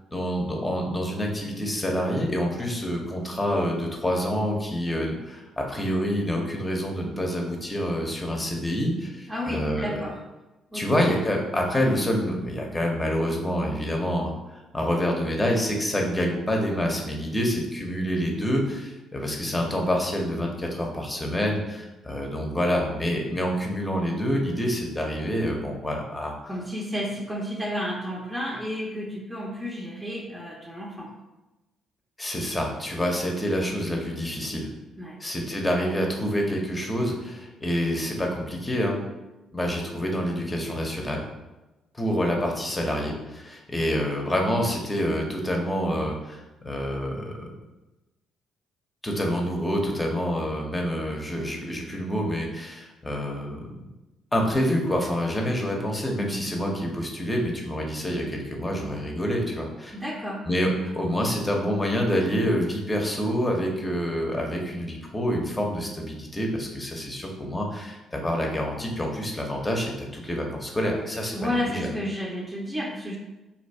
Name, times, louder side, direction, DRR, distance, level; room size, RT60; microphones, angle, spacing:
voice 1, 0.1-9.9 10.7-26.4 32.2-34.7 35.2-39.0 39.5-41.2 41.9-47.5 49.0-53.7 54.3-59.9 60.4-71.4 71.7-71.9, equal, 20° left, 0 dB, 1.0 m, -27 dB
voice 2, 9.3-10.2 10.7-10.9 26.5-31.1 35.0-35.2 59.9-60.4 71.3-73.2, left 1 dB, 10° right, -1 dB, 0.9 m, -31 dB
3.3 x 2.9 x 4.2 m, 1.0 s
figure-of-eight pair, 45°, 0 cm